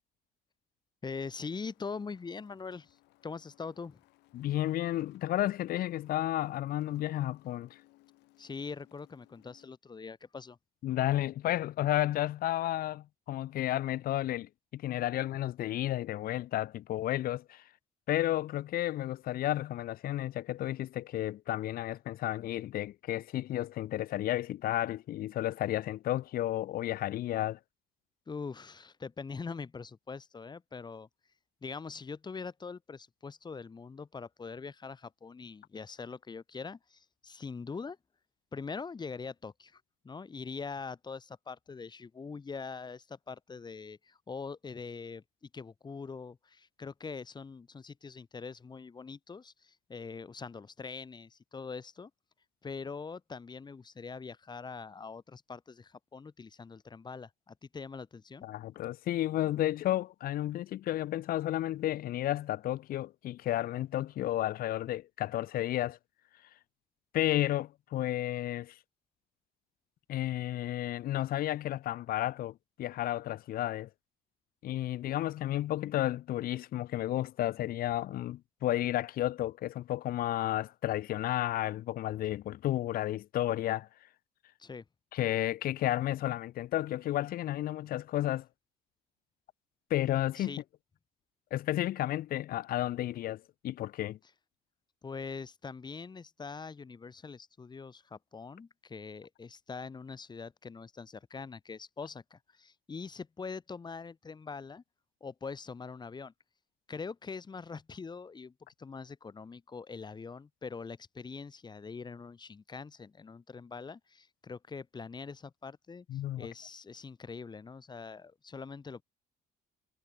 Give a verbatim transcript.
Eh, sí, todo muy bien, Manuel. ¿Cómo has estado tú? Bien, bien. ¿Te acuerdas que te dije que estaba armando un viaje a Japón? Sí, recuerdo que me contaste el otro día. ¿Qué pasó? Dale, pues, o sea, ya estaba como que armé todo el itinerario al menos de ida y de vuelta, tipo vuelos, pero creo que me gustaría recomendaciones, ya que tú dijiste que también habías pensado en ir, de qué sitios te interesaría visitar y si solo estarías en Tokio o viajarías. Uf, dependiendo de mi presupuesto, ¿eh? Pero digamos, si yo tuviera todo el presupuesto del mundo para poder viajar a Japón y, y hacer lo que yo quiera, sin duda, primero llegaría a Tokio, ¿no? Iría a toda esta parte de Shibuya, esta parte de, o, eh, de Ikebukuro. Creo que son, son sitios de interés muy bonitos, eh, usando los trenes y todo esto. Pero también me gustaría viajar a, a otras partes de Japón utilizando el tren bala. ¿A ti te llama la atención? Ah, entonces, sí, pues de hecho, en un principio había pensado solamente en ir hasta Tokio y quedarme en Tokio alrededor de catorce días. Pero pues eh, no sabía que era tan barato viajar a otras ciudades. Y digamos que a mí un poquito del turismo que me gusta sería un- poder ir a Kioto, que es un poco más tradicional, un poco más de cultura, de historia, Sí. que, que quedarme solamente en Tokio, que igual siguen habiendo muchas cosas, pero sí, sí, Sí, específicamente, ¿a, a dónde irías y por qué? pues también está Universal Studios Japón, que está en una ciudad que no es tan cercana, que es Osaka. Y se puede tomar el tren bala o puedes tomar un avión. Creo que es más rápido y un poquito más económico el avión, pero la experiencia de ir en un Shinkansen, en un tren bala, creo que planear esa parte No. es, es increíble, ¿no? O sea, solamente lo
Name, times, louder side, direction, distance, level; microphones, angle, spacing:
voice 1, 1.0-3.0 3.2-4.0 8.4-10.6 28.3-31.1 31.6-38.0 38.5-52.1 52.6-58.5 84.6-84.8 90.4-90.6 95.0-104.8 105.2-106.3 106.9-119.0, left 5 dB, 25° left, 2.2 m, -43 dB
sound 1, 1.1-9.7, left 20 dB, 90° left, 6.3 m, -65 dB
voice 2, 4.3-7.8 10.8-17.6 18.1-27.6 58.4-66.0 67.1-68.8 70.1-73.9 74.6-83.9 85.1-88.5 89.9-90.5 91.5-94.2 116.1-116.5, left 14 dB, 60° left, 0.7 m, -32 dB
cardioid pair, 110°, 17 cm